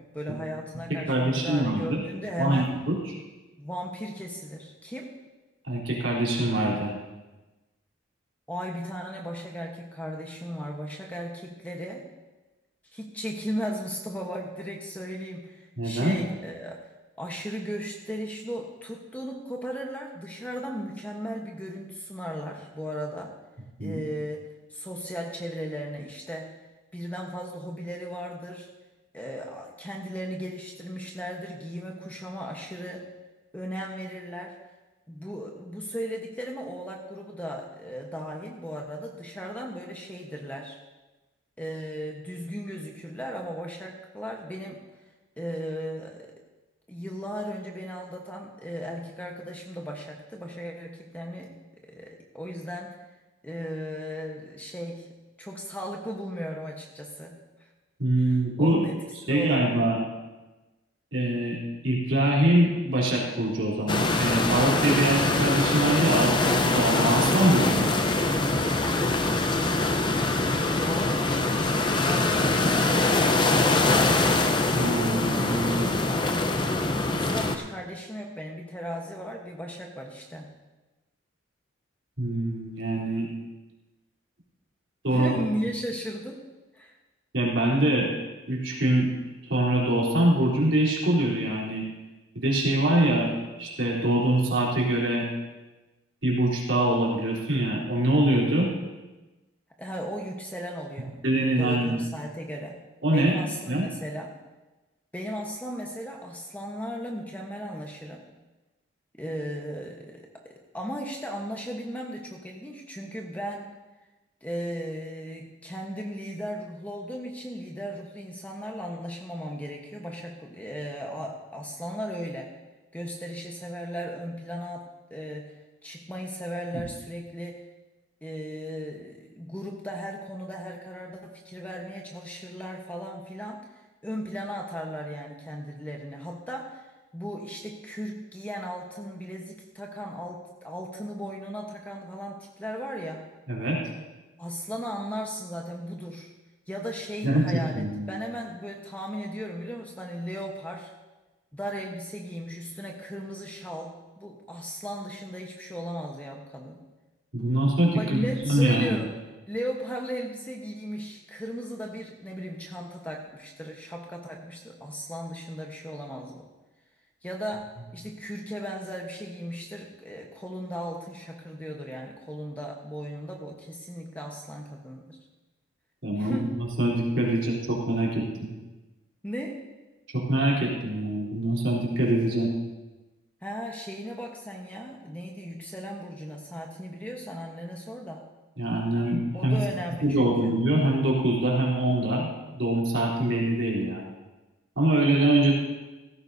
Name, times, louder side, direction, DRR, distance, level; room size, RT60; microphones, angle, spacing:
voice 1, 0.0-2.7 3.6-5.1 8.5-12.0 12.9-16.9 17.2-23.3 23.8-26.6 26.9-28.7 29.1-33.0 33.5-34.5 35.1-40.8 41.6-44.8 45.4-46.3 46.9-51.5 51.9-53.0 53.4-55.1 55.4-57.7 58.2-59.0 59.2-59.8 70.7-73.9 77.1-80.5 85.1-86.4 86.7-87.0 99.8-101.2 101.6-102.8 103.1-104.3 105.1-108.2 109.2-113.7 114.4-122.5 122.9-125.5 125.8-127.6 128.2-136.8 137.1-143.3 144.4-146.3 146.7-150.9 151.5-156.8 157.9-159.1 159.5-166.5 167.2-175.2 176.2-176.5 179.2-179.6 183.4-188.3 189.3-190.6, equal, 10° left, 0 dB, 1.1 m, -36 dB
voice 2, 1.1-2.0 2.4-3.2 5.6-6.9 15.8-16.2 23.8-24.0 58.0-58.8 59.3-60.0 61.1-61.6 61.8-67.9 74.7-76.0 82.2-83.3 85.0-85.3 87.3-88.1 88.5-89.1 89.5-91.8 92.4-93.3 93.6-95.3 96.2-98.7 101.2-102.0 103.0-103.4 103.7-103.9 143.5-143.8 147.2-148.1 157.3-159.0 176.0-178.2 180.1-182.5 188.6-189.6 190.0-194.0 194.8-195.5, right 1 dB, 70° right, -4 dB, 3.6 m, -24 dB
sound 1, 63.9-77.6, left 2 dB, 25° left, 0.6 m, -24 dB
16.5 x 14.0 x 2.7 m, 1.1 s
head